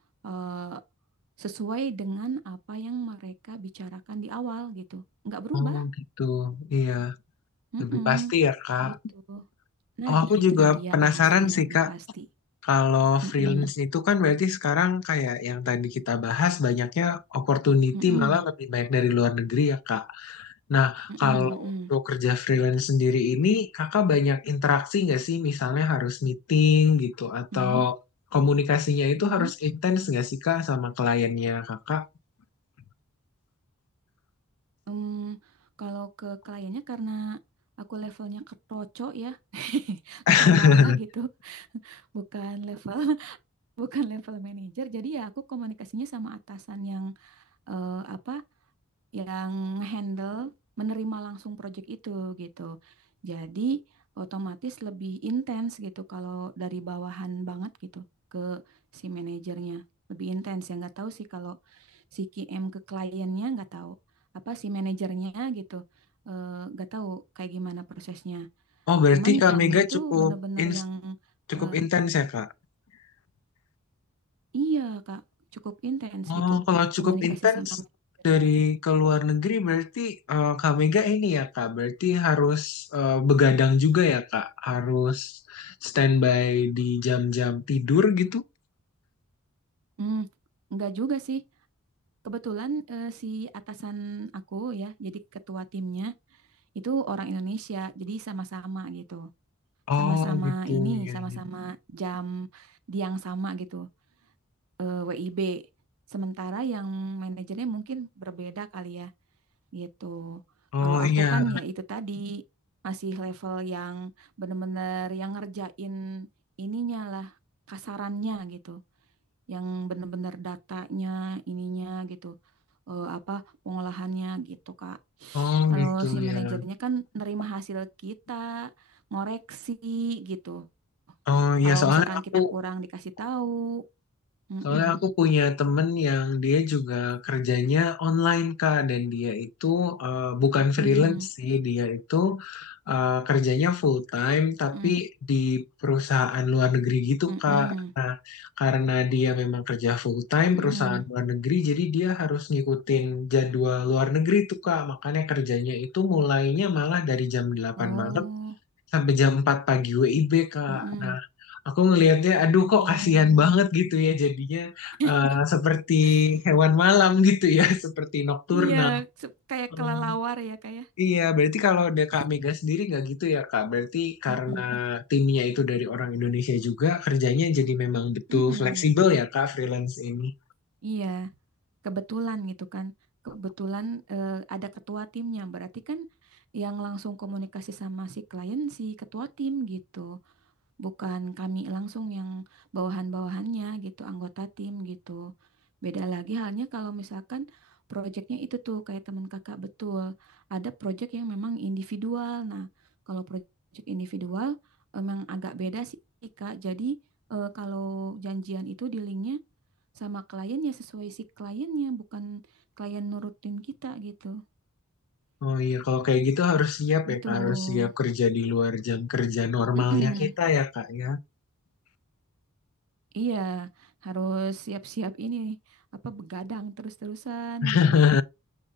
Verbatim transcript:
eh, sesuai dengan apa yang mereka bicarakan di awal gitu. Nggak berubah. Oh gitu, iya. Lebih Mm-mm, pasti ya, Kak. gitu. Nah, Oh, aku itu juga dia penasaran bahasanya sih, lebih Kak. pasti. Kalau Mm-mm, freelance itu kan berarti sekarang kayak yang tadi kita bahas banyaknya opportunity malah mm-mm, lebih banyak dari luar negeri ya, Kak. Nah, mm-mm, kalau mm-mm. untuk kerja freelance sendiri ini, Kakak banyak interaksi nggak sih? Misalnya harus meeting gitu, atau Mm-mm, komunikasinya itu harus mm-mm. intens nggak sih, Kak, sama kliennya Kakak? Em, Kalau ke kliennya karena aku levelnya ke proco ya, level bawah gitu, bukan level bukan level manager. Jadi ya aku komunikasinya sama atasan yang eh, apa, yang handle menerima langsung project itu gitu. Jadi otomatis lebih intens gitu kalau dari bawahan banget gitu ke si manajernya lebih intens ya, nggak tahu sih kalau si Q M ke kliennya nggak tahu apa si manajernya gitu. Eh, nggak tahu kayak gimana prosesnya. Oh, berarti Cuman Kak kami Mega tuh cukup bener-bener ins- yang cukup eh, intens ya, Kak? iya Kak, cukup intens gitu Oh, kalau cukup komunikasi intens sama manajer. dari ke luar negeri berarti eh, Kak Mega ini ya, Kak. Berarti harus eh, begadang juga ya, Kak. Harus standby di jam-jam tidur gitu. Hmm, nggak juga sih. Kebetulan eh, si atasan aku ya, jadi ketua timnya itu orang Indonesia, jadi sama-sama gitu. Oh, Sama-sama gitu ini, ya. sama-sama jam di yang sama gitu, eh, W I B. Sementara yang manajernya mungkin berbeda kali ya, gitu. Kalau Oh aku kan iya. ya itu tadi masih level yang bener-bener yang ngerjain ininya lah, kasarannya gitu, yang bener-bener datanya ininya gitu, eh, apa pengolahannya gitu Kak. Oh Kalau gitu si ya. manajernya kan nerima hasil kita, ngoreksi gitu. Oh iya, Kalau soalnya misalkan aku kita kurang dikasih tahu, soalnya mm-mm, aku punya temen yang dia juga kerjanya online, Kak, dan dia itu eh, bukan freelance mm-mm, sih, dia itu eh, kerjanya full time tapi mm-mm, di perusahaan luar negeri gitu, Kak. mm-mm, Nah, karena dia memang kerja full time perusahaan mm-mm. luar negeri, jadi dia harus ngikutin jadwal luar negeri tuh, Kak. Makanya kerjanya itu mulainya malah dari jam delapan malam Oh, sampai jam empat pagi W I B, Kak. Nah, mm-mm. aku ngelihatnya, aduh kok kasihan Oh, banget gitu ya jadinya eh, seperti hewan malam gitu ya, seperti iya, nokturnal. se- kayak Hmm, kelelawar ya kayak. iya, berarti kalau ada Kak Mega sendiri nggak gitu ya, Kak? Berarti karena Mm-mm, timnya itu dari orang Indonesia juga, kerjanya jadi memang betul mm-mm. fleksibel ya, Kak, freelance ini. Iya, kebetulan gitu kan. Kebetulan eh, ada ketua timnya, berarti kan yang langsung komunikasi sama si klien si ketua tim gitu. Bukan kami langsung yang bawahan-bawahannya gitu, anggota tim gitu. Beda lagi halnya kalau misalkan proyeknya itu tuh kayak teman kakak betul. Ada proyek yang memang individual. Nah, kalau proyek individual memang agak beda sih Kak. Jadi eh, kalau janjian itu di linknya sama kliennya sesuai si kliennya, bukan klien nurutin kita gitu. Oh iya, kalau kayak gitu harus siap ya, Gitu. Kak. Harus siap kerja di luar jam kerja normalnya Mm-mm. kita ya, Kak, ya. Iya, harus siap-siap ini apa begadang terus-terusan gitu.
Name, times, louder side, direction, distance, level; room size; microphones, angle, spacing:
voice 1, 0.2-0.8 1.4-5.8 7.7-8.3 8.8-9.4 10.0-12.3 13.2-13.7 17.9-18.4 21.1-21.9 27.5-27.9 29.2-29.5 34.9-35.4 35.8-37.4 37.9-43.4 43.8-48.4 49.1-50.5 50.8-52.8 53.2-53.8 54.2-58.0 58.3-58.6 58.9-59.8 60.1-61.9 62.1-63.9 64.5-65.8 66.3-68.5 69.1-71.2 71.5-71.8 74.5-75.2 75.6-76.6 77.0-77.7 78.3-78.6 90.0-90.3 90.7-91.4 92.2-95.2 95.5-96.1 96.8-99.3 100.0-103.9 104.8-105.6 106.1-109.1 109.7-110.4 110.8-112.4 112.8-116.3 116.6-117.3 117.7-118.8 119.5-122.4 122.9-128.7 129.1-130.7 131.6-132.2 132.5-133.8 134.5-135.0 140.6-141.3 144.7-145.0 147.3-147.9 150.5-151.0 157.8-158.5 160.7-161.2 162.8-163.5 165.0-165.2 166.0-166.2 168.5-170.9 172.1-172.2 174.3-174.6 178.3-178.9 180.8-181.3 181.8-182.9 183.2-186.1 186.5-190.2 190.8-195.3 195.8-197.5 197.9-200.1 200.5-202.7 203.1-203.4 203.7-204.6 204.9-206.0 206.4-207.0 207.3-209.4 210.0-212.4 212.8-214.4 217.1-217.9 219.7-220.3 223.1-225.6 226.0-228.0, right 4 dB, 75° right, 0.5 m, -33 dB
voice 2, 5.5-5.9 6.2-7.1 7.8-9.0 10.1-11.9 12.6-28.0 28.3-32.1 40.3-41.0 68.9-70.8 71.5-72.5 76.3-77.8 78.2-88.4 99.9-101.2 110.7-111.6 125.3-126.6 131.3-132.5 134.6-158.2 158.9-161.2 161.5-169.0 169.8-170.2 171.0-180.3 215.4-221.2 227.6-228.2, left 6 dB, 80° left, 0.4 m, -24 dB
6.4 x 2.2 x 3.6 m
head